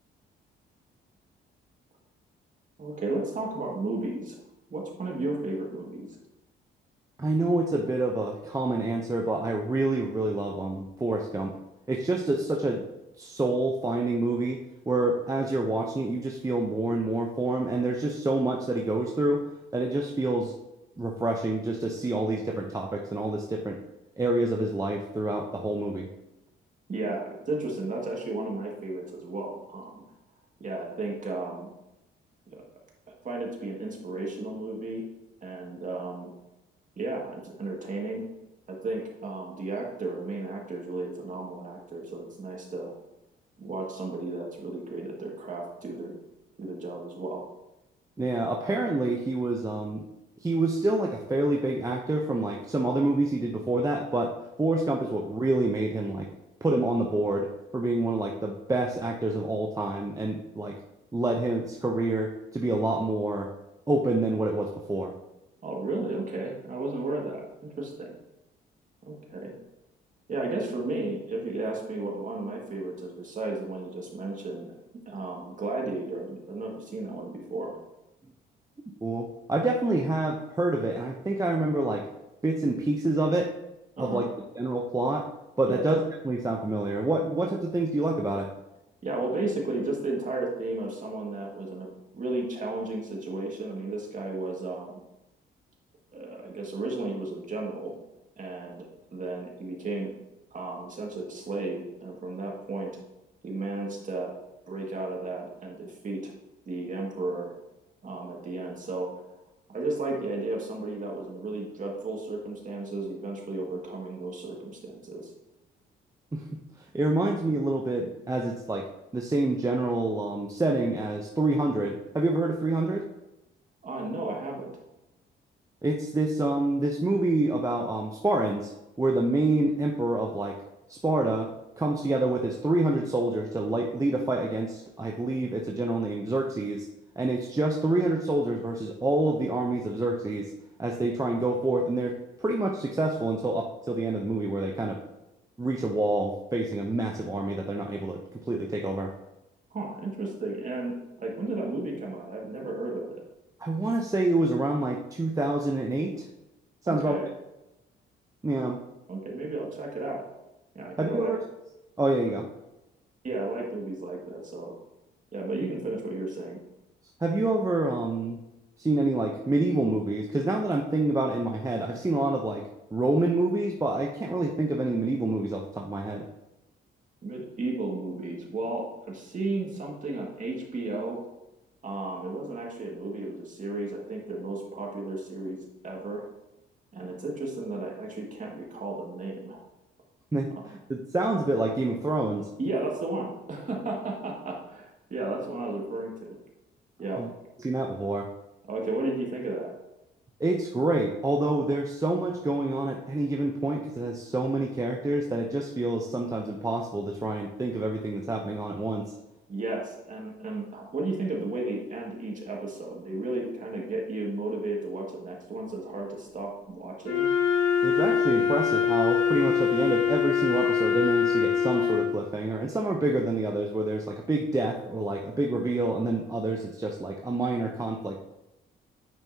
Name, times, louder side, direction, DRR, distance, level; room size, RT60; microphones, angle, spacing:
voice 1, 2.8-4.4 4.7-6.1 26.9-30.0 30.6-31.7 32.5-32.6 33.2-35.1 35.4-36.3 37.0-38.3 38.7-42.9 43.6-46.2 46.6-47.4 65.6-68.1 69.1-69.5 70.3-74.7 75.1-77.8 84.0-84.3 85.7-85.8 89.0-91.9 92.1-95.0 96.1-98.0 98.4-100.1 100.5-103.0 103.4-104.3 104.7-106.3 106.7-107.5 108.0-109.1 109.7-115.3 123.8-124.7 149.7-153.2 156.8-157.3 159.1-160.2 160.7-161.3 163.2-164.7 165.3-166.6 177.2-181.2 181.8-185.6 185.8-186.2 186.9-189.6 190.5-190.6 192.6-196.4 197.0-197.2 198.7-199.7 209.5-217.3, right 2 dB, 40° right, -1 dB, 2.1 m, -34 dB
voice 2, 7.2-11.5 11.9-12.8 13.2-19.4 19.7-20.5 21.0-23.8 24.2-26.1 48.2-50.1 50.4-56.3 56.6-60.8 61.1-63.5 63.9-65.1 79.0-82.1 82.4-83.5 84.0-84.3 84.6-85.2 85.6-88.5 116.3-116.6 116.9-118.8 119.1-123.0 125.8-128.7 129.0-130.6 130.9-131.5 131.8-136.9 137.2-140.5 140.8-145.0 145.6-148.2 148.5-149.1 153.6-156.3 156.8-157.2 158.4-158.8 161.0-161.4 162.0-162.5 167.2-168.4 168.8-172.6 172.9-176.2 190.3-192.5 197.2-197.3 197.6-198.3 200.4-209.1 217.8-228.3, right 2 dB, 15° right, 0 dB, 0.8 m, -27 dB
Wind instrument woodwind instrument, 217.0-222.2, left 7 dB, 70° left, 2.4 m, -24 dB
9.2 x 5.3 x 2.9 m, 0.93 s
cardioid pair, 90°, 20 cm